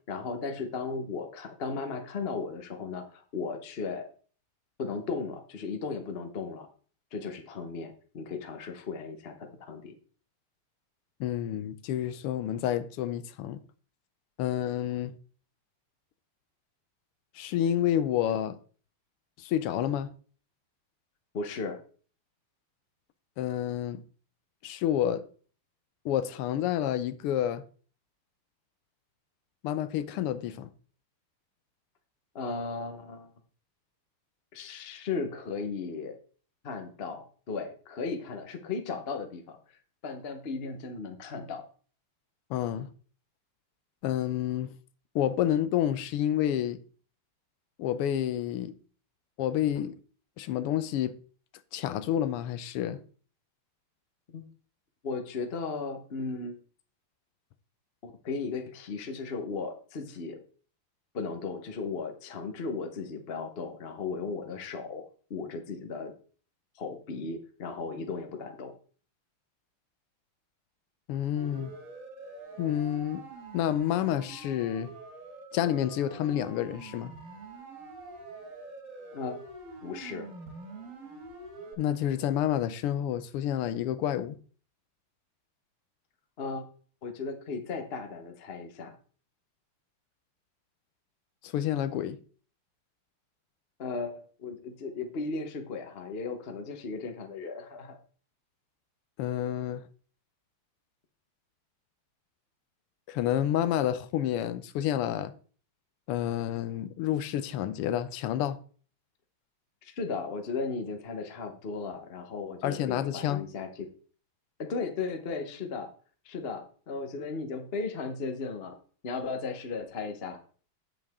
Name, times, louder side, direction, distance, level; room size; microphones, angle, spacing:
voice 1, 0.1-4.1 4.8-6.7 7.1-9.9 21.3-21.8 32.3-33.3 34.5-36.2 36.6-39.6 40.0-41.6 54.3-54.5 55.0-56.6 58.0-60.4 61.1-65.0 65.3-66.1 66.7-68.7 79.1-79.4 79.8-80.3 86.4-86.6 87.0-88.9 93.8-94.1 94.4-98.0 109.8-113.9 114.6-115.9 116.2-118.7 119.0-120.4, left 4 dB, 45° left, 0.8 m, -36 dB
voice 2, 11.2-13.6 14.4-15.1 17.3-18.6 19.4-20.1 23.4-24.0 24.6-25.2 26.0-27.6 29.6-30.7 42.5-42.9 44.0-44.7 45.1-46.8 47.8-48.7 49.4-49.9 50.4-51.1 51.7-53.0 71.1-71.7 72.6-73.2 73.5-74.9 75.5-77.1 81.8-84.4 91.4-92.2 99.2-99.8 103.1-105.3 106.1-108.6 112.6-113.4, left 11 dB, 90° left, 1.6 m, -29 dB
Siren, 71.4-81.7, right 3 dB, 35° right, 2.2 m, -45 dB
8.6 x 7.6 x 3.5 m
omnidirectional pair, 2.4 m